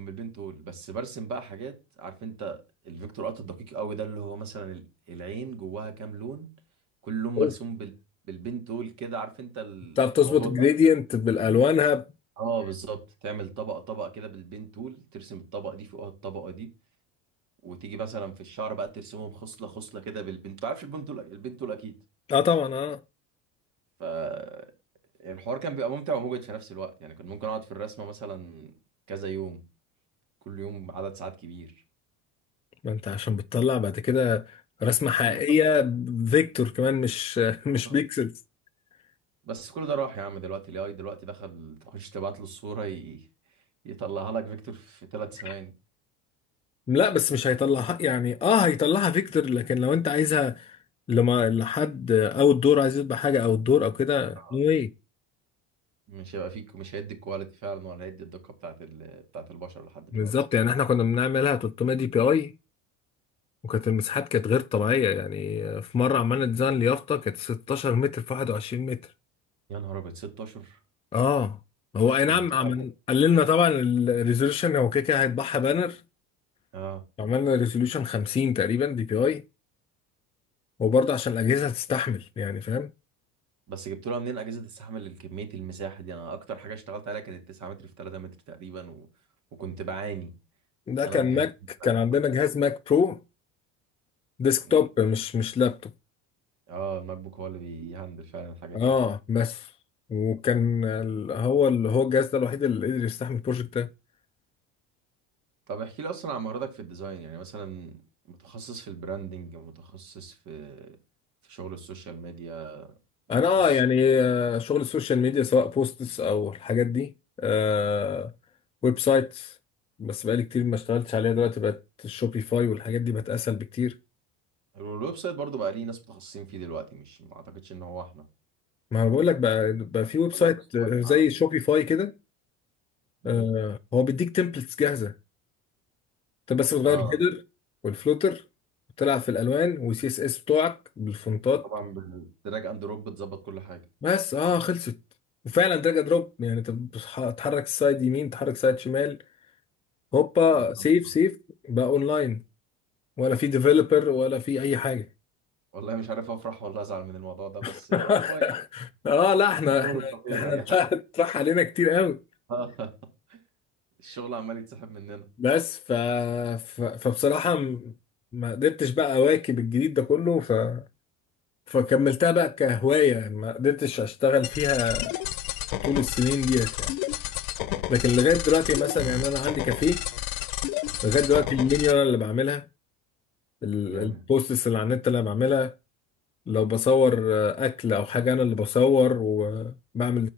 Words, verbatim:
البين تول، بس برسم بقى حاجات، عارف انت الفيكتور ارت الدقيق قوي ده، اللي هو مثلا ال- العين جواها كام لون، كل لون مرسوم بال... بالبين تول كده، عارف انت تعرف تظبط الموضوع ده. جريدينت بالالوانها. اه بالظبط، تعمل طبقة طبقة كده بالبين تول، ترسم الطبقة دي فوقها الطبقة دي، وتيجي مثلا في الشعر بقى ترسمهم خصلة خصلة كده بالبين، تعرفش البين تول؟ البين تول اكيد. اه طبعا اه. ف الحوار كان بيبقى ممتع ومجهد في نفس الوقت، يعني كنت ممكن اقعد في الرسمة مثلا كذا يوم، كل يوم عدد ساعات كبير. ما انت عشان بتطلع بعد كده رسمة حقيقية، فيكتور كمان مش مش بيكسلز. بس كل ده راح يا عم دلوقتي، الاي دلوقتي دخل تخش تبعت له الصورة ي... يطلعها لك فيكتور في ثلاث ثواني. لا بس مش هيطلعها، يعني اه هيطلعها فيكتور، لكن لو انت عايزها لما لحد او الدور عايز يطبع حاجة او الدور او كده، نو واي. مش هيبقى فيك، مش هيدي الكواليتي فعلا، ولا هيدي الدقة بتاعت ال... بتاعت البشر لحد دلوقتي. بالظبط، يعني احنا كنا بنعملها ثلاثمية دي بي اي، وكانت المساحات كانت غير طبيعية. يعني في مرة عملنا ديزاين ليافطة كانت ستاشر متر في واحد وعشرين متر. يا نهار ابيض، ستة اشهر؟ اه هو اي نعم، وبتاع. عمل قللنا طبعا الريزولوشن، هو كده كده هيطبعها بانر. اه عملنا ريزولوشن خمسين تقريبا دي بي اي، وبرضه عشان الاجهزه تستحمل، يعني فاهم. بس جبت لها منين اجهزه تستحمل كميه المساحه دي؟ انا اكتر حاجه اشتغلت عليها كانت تسعة متر في ثلاثة متر تقريبا، و... وكنت بعاني. ده انا كان بحب. ماك، كان عندنا جهاز ماك برو ديسكتوب، مش مش لابتوب. اه الماك بوك هو اللي بيهندل فعلا الحاجات دي. اه بس، وكان ال- هو اللي هو الجهاز ده الوحيد اللي قدر يستحمل البروجكت ده. طب احكي لي اصلا عن مهاراتك في الديزاين، يعني مثلا متخصص في البراندنج، متخصص في في شغل السوشيال ميديا، انا اه متخصص. يعني آه، شغل السوشيال ميديا سواء بوستس او الحاجات دي، آه ويب سايت. بس بقالي كتير ما اشتغلتش عليها، دلوقتي بقت الشوبيفاي والحاجات دي بقت اسهل بكتير. الويب سايت برضه بقى ليه ناس متخصصين فيه دلوقتي، مش ما اعتقدش ان هو احنا ما انا بقول لك بقى بقى في ويب كلنا سايت آه، بنستخدم زي عنه. شوبيفاي كده. مم. آه هو بيديك تمبلتس جاهزه، انت بس بتغير اه الهيدر والفلوتر، وتلعب في الالوان والسي اس اس بتوعك بالفونتات. طبعا بالدراج اند دروب بتظبط كل حاجه. بس اه خلصت. وفعلا دراج دروب، يعني انت بتح- تحرك السايد يمين، تحرك سايد شمال، هوبا بالظبط. سيف سيف بقى اونلاين، ولا في ديفلوبر ولا في اي حاجه. والله مش عارف افرح ولا ازعل من الموضوع ده، بس هو كويس. اه لا احنا احنا شغل احنا طبيعي يعني. اتراح اتراح علينا كتير قوي. الشغل عمال يتسحب مننا. بس ف... ف... فبصراحه م- ما قدرتش بقى اواكب الجديد ده كله، ف... فكملتها بقى كهوايه، ما قدرتش اشتغل فيها طول السنين ديت يعني. لكن لغايه دلوقتي مثلا، يعني انا عندي كافيه، لغايه دلوقتي المنيو انا اللي بعملها، ال- مم. البوستس اللي على النت اللي انا بعملها. لو بصور آه، اكل او حاجه انا اللي بصور وبعمل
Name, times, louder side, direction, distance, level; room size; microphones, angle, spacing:
voice 1, 0.0-6.5 7.0-7.9 8.3-10.7 12.4-16.7 17.6-21.9 24.0-24.7 25.2-28.7 29.1-29.6 30.5-31.7 35.2-35.6 37.8-38.0 39.4-43.2 43.8-45.7 54.4-54.6 56.1-60.3 69.7-70.8 72.3-72.9 76.7-77.0 83.7-89.1 89.5-90.3 91.0-91.4 91.8-91.9 92.3-92.4 94.7-94.9 96.7-98.9 105.7-108.0 108.3-111.0 111.5-112.9 113.3-113.8 124.7-128.2 130.3-130.5 130.8-131.3 133.2-133.5 136.8-137.2 141.6-143.8 150.5-150.9 155.7-158.4 159.8-160.8 162.5-162.9 163.3-163.4 164.0-165.3 181.3-181.5 183.8-184.2, right 5 dB, 50° right, 2.2 m, -36 dB
voice 2, 10.0-12.0 22.3-23.0 32.8-34.4 34.8-38.3 46.9-50.8 51.1-54.9 60.1-62.5 63.6-69.0 71.1-71.6 71.9-76.0 77.2-79.4 80.8-82.9 90.9-91.5 91.8-93.2 94.4-95.9 98.7-99.7 100.1-103.9 113.3-117.1 117.4-118.3 118.8-119.5 120.0-123.9 128.9-132.1 133.2-135.1 136.5-137.4 137.8-138.4 139.0-141.6 144.0-144.9 145.4-149.2 150.1-151.4 151.7-152.4 153.2-155.1 157.6-162.2 165.4-167.9 168.3-170.9 171.7-175.1 175.8-176.9 177.9-180.0 181.0-182.6 183.6-185.7 186.5-190.3, left 7 dB, 20° left, 0.3 m, -24 dB
sound 1, 174.4-181.9, left 14 dB, 70° left, 0.8 m, -31 dB
7.0 x 4.5 x 6.0 m
supercardioid pair, 105°, 36 cm